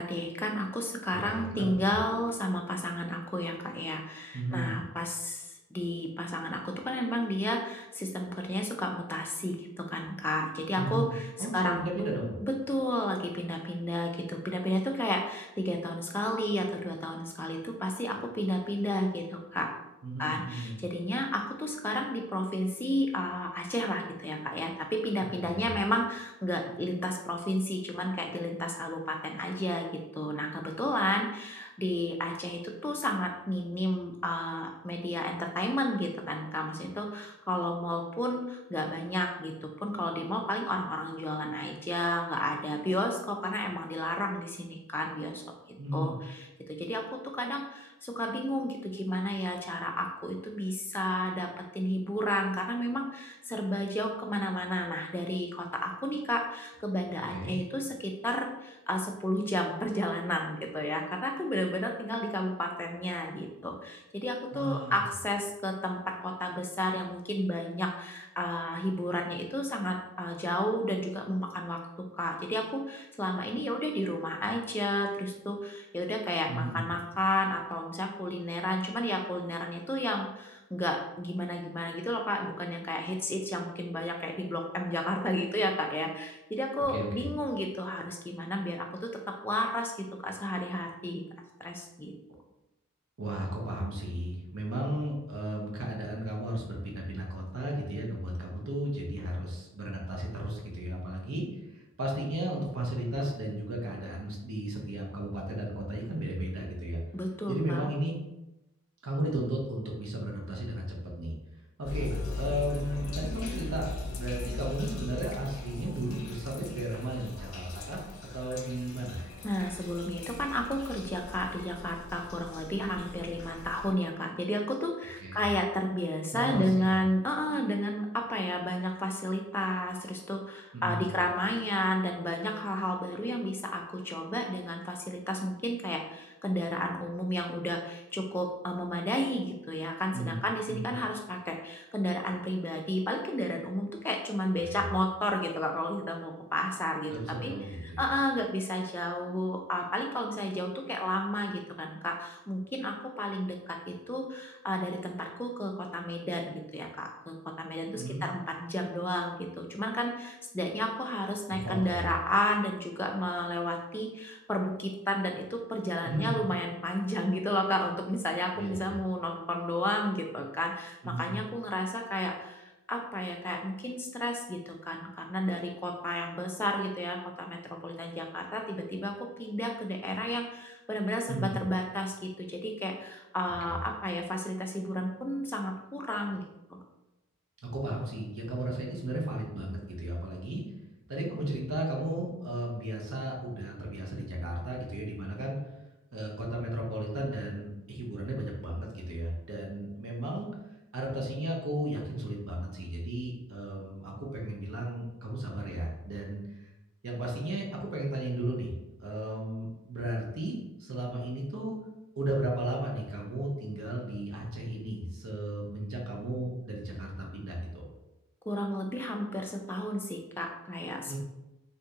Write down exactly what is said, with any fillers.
Deh, kan aku sekarang tinggal sama pasangan aku ya Kak ya. Nah, Mhm. pas di pasangan aku tuh kan memang dia sistem kerjanya suka mutasi gitu kan Kak. Jadi aku Mhm. Oh, selalu sekarang pindah-pindah itu dong? betul lagi pindah-pindah gitu. Pindah-pindah tuh kayak tiga tahun sekali atau dua tahun sekali itu pasti aku pindah-pindah gitu Kak Mhm kan. mhm. Jadinya aku tuh sekarang di provinsi eh, Aceh lah gitu ya Kak ya. Tapi pindah-pindahnya Oke. memang nggak lintas provinsi, cuman kayak di lintas kabupaten aja gitu. Nah, kebetulan di Aceh itu tuh sangat minim, eee, media entertainment gitu kan, Kak. Maksudnya itu kalau mall pun nggak banyak gitu, pun kalau di mall paling orang-orang jualan aja, nggak ada bioskop karena emang dilarang di sini kan bioskop gitu, Mhm. gitu. Jadi aku tuh kadang suka bingung gitu gimana ya cara aku itu bisa dapetin hiburan karena memang serba jauh kemana mana. Nah, dari kota aku nih, Kak, ke Banda Aceh Oke. itu sekitar, eee, sepuluh jam perjalanan gitu ya, karena aku bener-bener tinggal di kabupatennya gitu. Jadi aku tuh Wah. akses ke tempat kota besar yang mungkin banyak, eee, hiburannya itu sangat, eee, jauh dan juga memakan waktu, Kak. Jadi aku selama ini ya udah di rumah aja, terus tuh ya udah kayak Mhm. makan-makan atau misalnya kulineran, cuman ya kulineran itu yang nggak gimana-gimana gitu loh, Kak, bukan yang kayak hits-hits yang mungkin banyak kayak di Blok M Jakarta gitu ya, Kak, ya. Jadi Oke aku oke. bingung gitu harus gimana biar aku tuh tetap waras gitu, Kak, sehari-hari, nggak stres gitu. Wah, aku paham sih. Memang, mmm, keadaan kamu harus berpindah-pindah kota gitu ya, ngebuat kamu tuh jadi harus beradaptasi terus gitu ya. Apalagi pastinya untuk fasilitas dan juga keadaan s di setiap kabupaten dan kotanya kan beda-beda gitu ya. Betul, Jadi memang Kak. ini kamu dituntut untuk bisa beradaptasi dengan cepat nih. Oke, mmm, tadi kamu cerita berarti kamu nih sebenarnya aslinya dulu besarnya di daerah mana nih, Jakarta kah? Atau di mana? Nah, sebelumnya itu kan aku kerja, Kak, di Jakarta kurang lebih hampir lima tahun ya, Kak. Jadi aku tuh Oke, kayak terbiasa lama sih. dengan heeh, dengan apa ya, banyak fasilitas, terus tuh, eee, di Mhm. keramaian dan banyak hal-hal baru yang bisa aku coba dengan fasilitas mungkin kayak kendaraan umum yang udah cukup, eee, memadai gitu ya kan. Mhm Sedangkan di sini kan mhm. harus pakai kendaraan pribadi, paling kendaraan umum tuh kayak cuman becak motor gitu, Kak, kalau kita mau ke pasar gitu. Nggak bisa Tapi jauh gitu ya? heeh, nggak bisa jauh, eee, paling kalau misalnya jauh tuh kayak lama gitu kan, Kak. Mungkin aku paling dekat itu, eee, dari tempatku ke kota Medan gitu ya, Kak. Ke kota Medan tuh sekitar Mhm. empat jam doang gitu. Cuman kan setidaknya aku harus naik Effort ya? kendaraan dan juga melewati perbukitan dan itu perjalanannya Mhm. lumayan panjang gitu loh, Kak, untuk misalnya aku Iya misalnya iya. mau nonton doang gitu kan. Makanya Mhm. aku ngerasa kayak apa ya, kayak mungkin stres gitu kan, karena dari kota yang besar gitu ya, kota metropolitan Jakarta, tiba-tiba aku pindah ke daerah yang benar-benar serba Mhm. terbatas gitu. Jadi kayak, eee, Oke. apa ya, fasilitas hiburan pun sangat kurang gitu. Aku paham sih, yang kamu rasain ini sebenarnya valid banget gitu ya, apalagi tadi kamu cerita kamu, eee, biasa udah terbiasa di Jakarta gitu ya, di mana kan, eee, kota metropolitan dan hiburannya banyak banget gitu ya, dan memang adaptasinya aku yakin sulit banget sih. Jadi, mmm, aku pengen bilang kamu sabar ya, dan yang pastinya aku pengen tanyain dulu nih, mmm, berarti selama ini tuh udah berapa lama nih kamu tinggal di Aceh ini semenjak kamu dari Jakarta pindah gitu? Kurang lebih hampir setahun sih, Kak, kayak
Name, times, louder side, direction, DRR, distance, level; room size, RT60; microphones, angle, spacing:
voice 1, 0.0-19.7 20.2-45.4 45.9-71.8 72.1-89.1 89.4-91.2 91.6-92.1 107.1-107.9 119.4-147.1 147.4-177.6 177.8-186.4 186.7-186.8 218.5-221.2, left 1 dB, 10° left, 2 dB, 0.3 m, -32 dB
voice 2, 1.1-1.9 4.3-4.8 10.8-11.1 11.4-12.3 20.0-20.8 25.4-25.7 45.8-46.1 57.3-57.5 64.5-65.0 76.5-76.8 86.9-87.2 93.2-101.5 101.7-107.0 107.5-108.1 109.0-111.4 111.8-118.0 118.3-119.2 125.2-125.4 126.3-127.0 130.7-131.1 140.1-140.4 140.7-140.9 144.6-144.8 147.1-148.1 157.9-158.2 161.5-162.1 166.0-166.4 168.5-168.9 171.0-171.3 181.3-181.6 183.6-183.8 187.6-190.6 191.1-195.6 196.1-200.5 200.9-206.4 207.0-208.7 209.0-211.7 212.2-217.8 221.0-221.2, right 1 dB, 70° right, -1 dB, 0.8 m, -34 dB
sound 1, 111.8-123.9, left 2 dB, 70° left, 0.5 m, -39 dB
3.5 x 2.7 x 2.8 m, 0.96 s
head